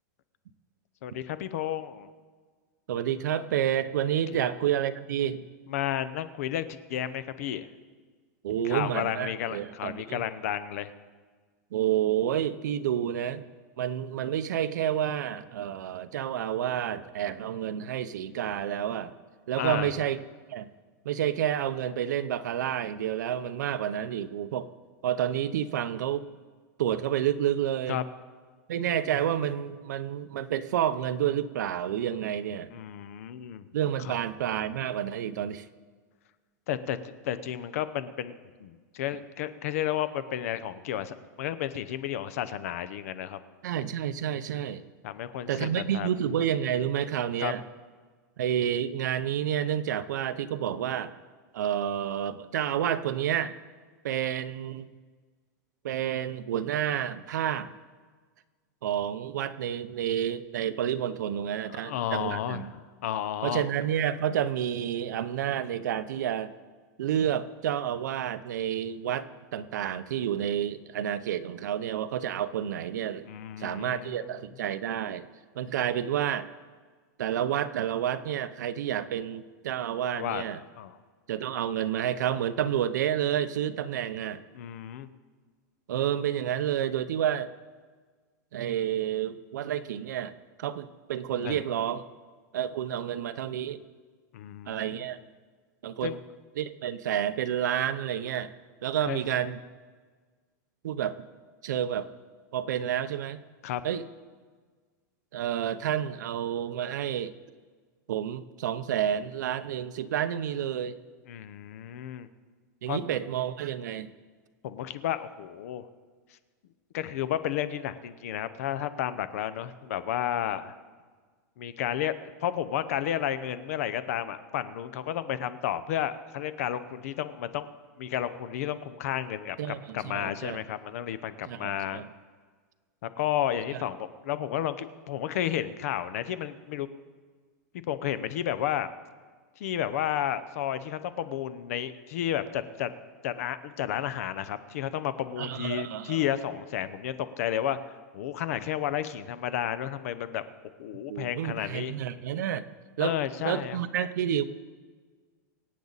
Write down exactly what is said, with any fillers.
สวัสดีครับพี่พงศ์สวัสดีครับเป็ดวันนี้อยากคุยอะไรกันดีมานั่งคุยเรื่องจิตแย้มไหมครับพี่โอ้เห็นข่าวยมันกำลังนี้กำลังมากเลยตข่าวอนนี้นี้กำลังดังเลยโอ้ยพี่ดูนะมันมันไม่ใช่แค่ว่าเอ่อเจ้าอาวาสแอบเอาเงินให้สีกาแล้วอ่ะแล้วอ่าก็ไม่ใช่แค่ไม่ใช่แค่เอาเงินไปเล่นบาคาร่าอย่างเดียวแล้วมันมากกว่านั้นอีกโอ้พวกพอตอนนี้ที่ฟังเขาตรวจเข้าไปลึกๆเลยครับไม่แน่ใจว่ามันมันมันเป็นฟอกเงินด้วยหรือเปล่าหรือยังไงเนี่ยอืมเรื่องมันครับบานปลายมากกว่านั้นอีกตอนนี้ แต่แต่แต่จริงมันก็มันเป็นก็ก็แค่เรียกว่ามันเป็นอะไรของเกี่ยวกับศามันก็เป็นสิ่งที่ไม่ดีของศาสนาจริงอะนะครับใช่ใช่ใช่ใช่ทำให้คนแต่ทำให้พี่เสียศรัทธารู้สึกว่ายังไงรู้ไหมคราวเนี้ยครับไองานนี้เนี่ยเนื่องจากว่าที่เขาบอกว่าเอ่อเจ้าอาวาสคนเนี้ยเป็นเป็นหัวหน้าภาคของวัดในในในปริมณฑลตรงนั้นนะจังอ๋อจังหวัดนั้นอ๋อเพราะฉะนั้นเนี่ยเขาจะมีอำนาจในการที่จะเลือกเจ้าอาวาสในวัดต่างๆที่อยู่ในอาณาเขตของเขาเนี่ยว่าเขาจะเอาคนไหนเนี่ย อืสามารถที่จะตัดมสินใจได้ มันกลายเป็นว่าแต่ละวัดแต่ละวัดเนี่ยใครที่อยากเป็นเจ้าอาวาสว่าเนี่ยอ๋อจะต้องเอาเงินมาให้เขาเหมือนตำรวจเด้เลยซื้อตำแหน่งอ่ะอืมเออเป็นอย่างนั้นเลยโดยที่ว่าไอ้วัดไร่ขิงเนี่ยเขาเป็นคนเรียกร้องเออคุณเอาเงินมาเท่านี้อือะไรเงี้ยมบางคนซึ่งเรียกเป็นแสนเป็นล้านอะไรเงี้ยแล้วก็มีการพูดแบบเชิงแบบพอเป็นแล้วใช่ไหมครับเอ้ย เอ่อท่านเอามาให้ผมสองแสนล้านหนึ่งสิบล้านยังมีเลยอืมเพราะ อย่างนี้เป็ดมองว่ายังไงผมก็คิดว่าโอ้โหก็คือว่าเป็นเรื่องที่หนักจริงๆนะครับถ้าถ้าตามหลักแล้วเนอะแบบว่ามีการเรียกเพราะผมว่าการเรียกรายเงินเมื่อไหร่ก็ตามอ่ะฝั่งนู้นเขาก็ต้องไปทำต่อเพื่อเขาเรียกการลงทุนที่ต้องมันต้องมีการลงทุนที่ต้องคุ้มค่าเงินกับใช่กับกลับใช่มาใช่ใช่ไหมครับมันต้องรีฟันกลับใช่มาใช่แล้วก็อย่างที่สองใช่ผมแล้วผมก็ลองคิดผมก็เคยเห็นข่าวนะที่มันไม่รู้พี่พงศ์เคยเห็นไหมที่แบบว่าที่แบบว่าซอยที่เขาต้องประมูลในที่แบบจัดจัดจัดอาจัดร้านอาหารนะครับที่เขาต้องมาประมูเออลทีเออเออเอที่ละอสองแสนผมยังตกใจเลยว่าโอ้โหขนาดแค่วันละขิงธรรมดาเนอะทำไมมันแบบโอ้โหโอ้โหแพงมันแพขนาดนี้งขนาดนั้นน่ะแล้เออวใช่แล้วต้องมานั่งคิดดิ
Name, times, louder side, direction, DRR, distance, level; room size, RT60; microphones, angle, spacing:
voice 1, 1.0-2.1 4.3-4.4 5.7-7.7 8.6-10.9 19.6-19.9 27.9-28.0 32.7-33.6 34.0-34.1 36.7-37.0 37.2-38.3 38.6-43.4 45.0-46.1 47.4-47.5 61.7-62.6 63.0-63.6 73.3-74.3 80.2-80.4 80.8-81.0 84.5-85.1 91.4-91.6 94.3-95.0 96.0-96.2 99.1-99.2 103.6-103.8 111.3-112.3 112.9-113.0 114.6-115.9 116.9-120.8 121.6-122.1 122.4-127.7 128.0-132.0 133.0-136.9 137.9-138.9 139.6-142.9 143.2-147.8 148.1-150.4 150.8-151.9 153.0-153.8, left 11 dB, 55° left, 14 dB, 0.8 m, -32 dB
voice 2, 2.9-5.4 8.4-10.2 11.7-13.4 13.8-19.1 19.5-20.2 20.5-20.7 21.0-24.7 25.0-26.3 26.8-28.0 28.7-32.7 33.7-35.7 43.6-44.8 45.5-47.6 48.4-51.1 51.5-53.6 54.0-54.9 55.8-57.7 58.8-62.7 63.4-66.5 67.0-73.3 73.6-75.3 75.6-76.5 77.2-80.6 81.3-84.4 85.9-87.5 88.5-90.3 90.6-92.0 92.5-93.8 94.7-95.2 95.8-96.2 96.6-98.5 98.8-99.6 100.8-101.2 101.6-102.1 102.5-103.4 103.8-104.0 105.3-107.3 108.1-111.0 112.8-114.1 129.6-130.6 131.4-132.1 145.4-146.2 151.1-152.6 153.0-153.2 153.4-154.4, right 10 dB, 75° right, 12 dB, 0.8 m, -29 dB
25.0 x 8.7 x 4.1 m, 1.5 s
supercardioid pair, 170°, 10 cm